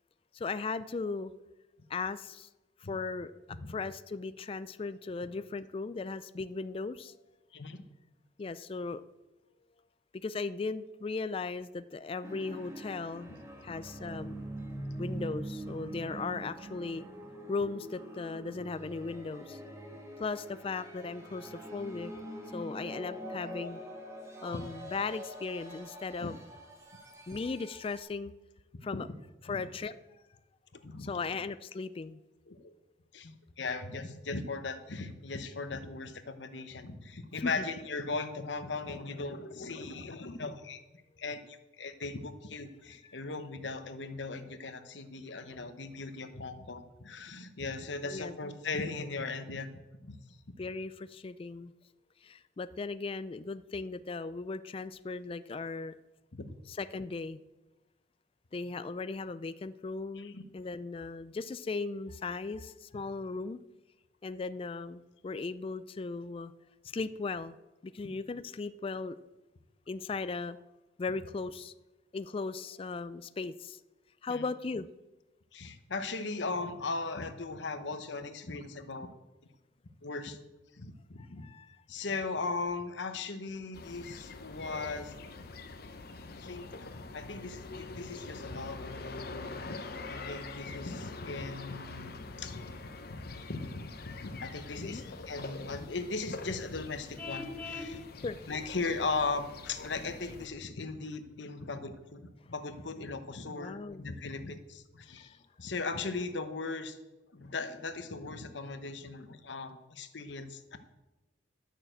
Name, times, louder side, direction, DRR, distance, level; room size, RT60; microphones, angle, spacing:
voice 1, 0.3-1.3 1.9-2.5 2.8-7.1 8.4-9.0 10.1-13.3 13.6-14.4 15.0-17.0 17.5-19.6 20.2-22.1 22.5-23.8 24.4-26.4 27.3-28.3 28.8-29.1 29.4-30.0 31.0-32.2 37.4-37.7 43.0-43.2 48.0-48.3 50.6-51.7 52.2-55.9 56.7-57.4 58.5-63.6 64.2-66.5 66.9-67.6 67.8-69.2 69.9-70.6 71.0-71.7 72.1-73.8 74.2-74.9 81.4-81.8 94.8-95.0 98.2-98.4 103.6-104.0 105.2-105.4, left 4 dB, 30° left, 13 dB, 0.3 m, -37 dB
sound 1, 12.2-28.0, right 1 dB, 15° right, 1.6 m, -44 dB
voice 2, 33.1-40.8 41.2-49.7 50.0-50.2 56.3-56.6 60.2-60.4 74.3-74.4 75.5-79.1 80.0-80.4 80.8-81.5 81.9-85.3 86.4-89.3 89.6-89.8 90.1-92.1 92.4-92.7 93.1-98.0 98.5-107.0 107.3-110.8, left 3 dB, 75° left, 9 dB, 1.0 m, -38 dB
sound 2, 83.7-100.5, left 3 dB, 55° left, 0.8 m, -45 dB
Vehicle horn car horn honking, 97.2-98.0, left 3 dB, 10° left, 1.6 m, -40 dB
11.5 x 6.5 x 7.8 m, 1.1 s
head